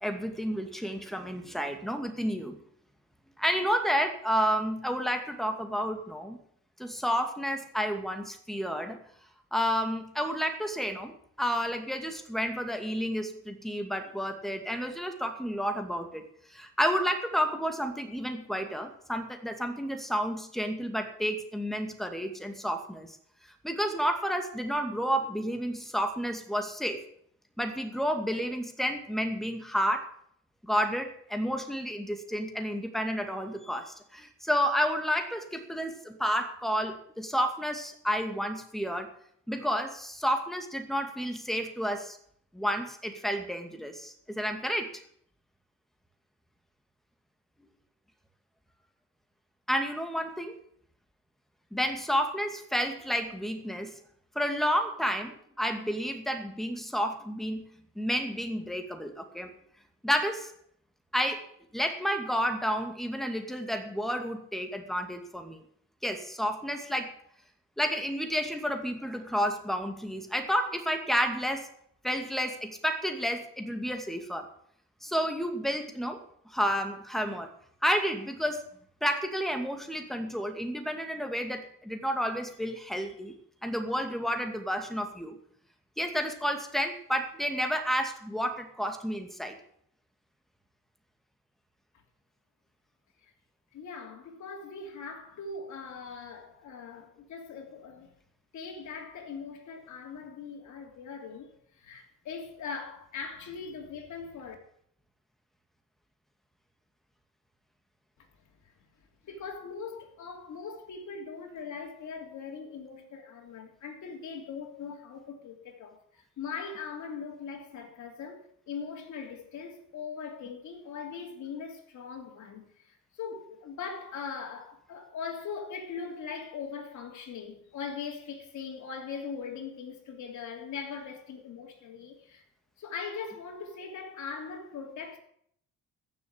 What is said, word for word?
everything will change from inside, no, within you. And you know that um, I would like to talk about no the softness I once feared. Um, I would like to say no, uh, like we just went for the healing is pretty but worth it, and we're just talking a lot about it. I would like to talk about something even quieter, something that something that sounds gentle but takes immense courage and softness. Because not for us did not grow up believing softness was safe, but we grow up believing strength meant being hard, guarded, emotionally distant, and independent at all the cost. So I would like to skip to this part called the softness I once feared because softness did not feel safe to us once it felt dangerous. Is that I'm correct? And you know one thing? When softness felt like weakness, for a long time, I believed that being soft being, meant being breakable. Okay. That is, I let my guard down even a little that word would take advantage for me. Yes, softness like like an invitation for a people to cross boundaries. I thought if I cared less, felt less, expected less, it will be a safer. So you built, you know, um, Harmor. I did because practically emotionally controlled, independent in a way that did not always feel healthy, and the world rewarded the version of you. Yes, that is called strength, but they never asked what it cost me inside. Yeah, because we have to uh, uh, just uh, take that the emotional armor we are wearing is uh, actually the weapon for, because most of most people don't realize they are wearing emotional armor until they don't know how to take it off. My armor looked like sarcasm, emotional distance, overthinking, always being the strong one. So but uh, uh, also it looked like over functioning, always fixing, always holding things together, never resting emotionally. So I just want to say that armor protects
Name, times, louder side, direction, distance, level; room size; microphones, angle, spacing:
voice 1, 0.0-2.6 3.4-6.4 6.8-9.0 9.5-16.2 16.5-23.2 23.6-27.0 27.6-30.1 30.6-39.1 39.5-42.2 42.5-45.0 49.7-50.6 51.7-54.0 54.3-57.6 58.0-59.5 60.0-60.5 61.1-61.4 61.7-65.6 66.0-67.1 67.8-71.7 72.0-74.5 75.0-77.5 77.8-78.7 79.0-83.3 83.6-85.3 86.0-89.6, equal, ahead, 2.3 m, -30 dB
voice 2, 93.7-98.1 98.5-104.6 109.3-116.0 116.4-132.4 132.8-135.2, left 5 dB, 70° left, 3.4 m, -40 dB
14.5 x 6.9 x 9.8 m
cardioid pair, 90°, 30 cm